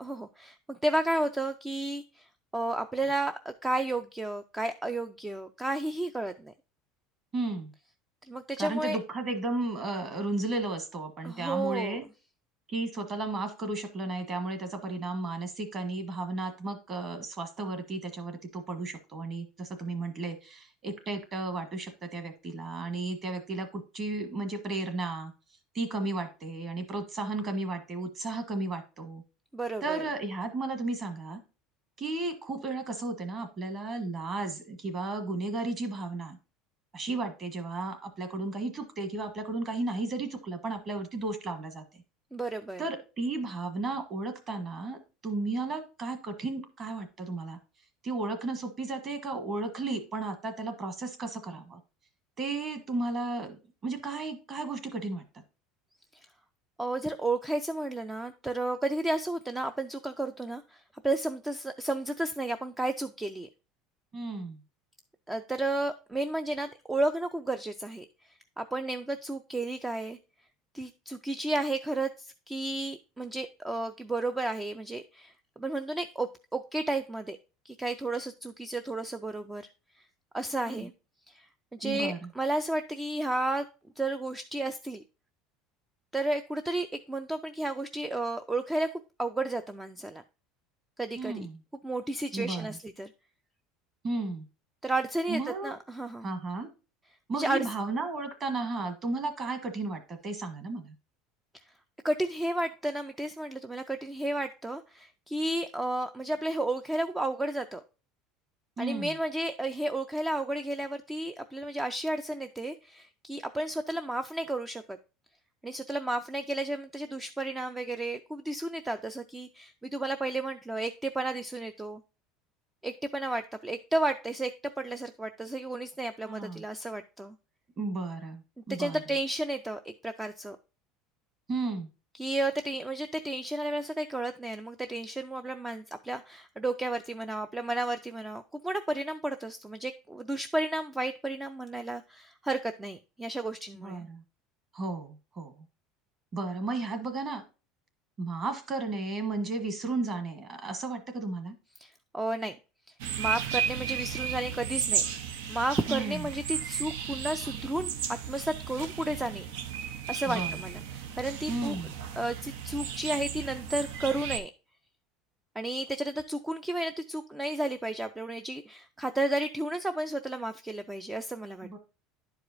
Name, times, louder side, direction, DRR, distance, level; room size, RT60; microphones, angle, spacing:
voice 1, 0.0-6.5 8.3-9.0 11.2-12.0 29.5-30.1 42.3-42.8 56.8-63.5 65.3-68.1 68.6-70.2 70.7-77.4 77.6-79.7 80.3-80.9 81.3-83.7 84.0-85.0 86.1-88.9 89.2-90.2 91.0-91.5 91.8-93.1 94.8-96.3 97.3-97.6 102.0-107.8 108.8-115.0 115.6-122.0 122.8-127.3 128.8-130.6 132.2-144.1 151.8-152.6 153.2-159.5 160.1-161.8 162.2-164.5 165.6-171.8, right 2 dB, 5° right, 9 dB, 0.4 m, -32 dB
voice 2, 7.3-7.7 8.6-12.0 12.7-25.3 25.7-29.2 29.8-31.4 32.0-36.4 36.9-41.8 42.8-47.6 48.0-51.8 52.4-55.4 64.1-64.6 80.6-80.9 81.8-82.2 91.1-91.6 92.3-92.8 94.0-94.5 95.3-95.7 96.2-96.7 97.3-100.9 108.8-109.1 126.3-126.6 127.8-129.0 131.5-131.9 143.7-144.2 144.7-145.6 146.3-147.4 148.2-151.6 155.9-156.2 160.3-160.6 161.5-161.9 171.6-171.8, right 3 dB, 25° right, 7 dB, 1.3 m, -34 dB
sound 1, 153.0-164.4, right 8 dB, 85° right, 0.9 m, -34 dB
11.0 x 4.9 x 2.6 m, 0.32 s
cardioid pair, 170°, 0 cm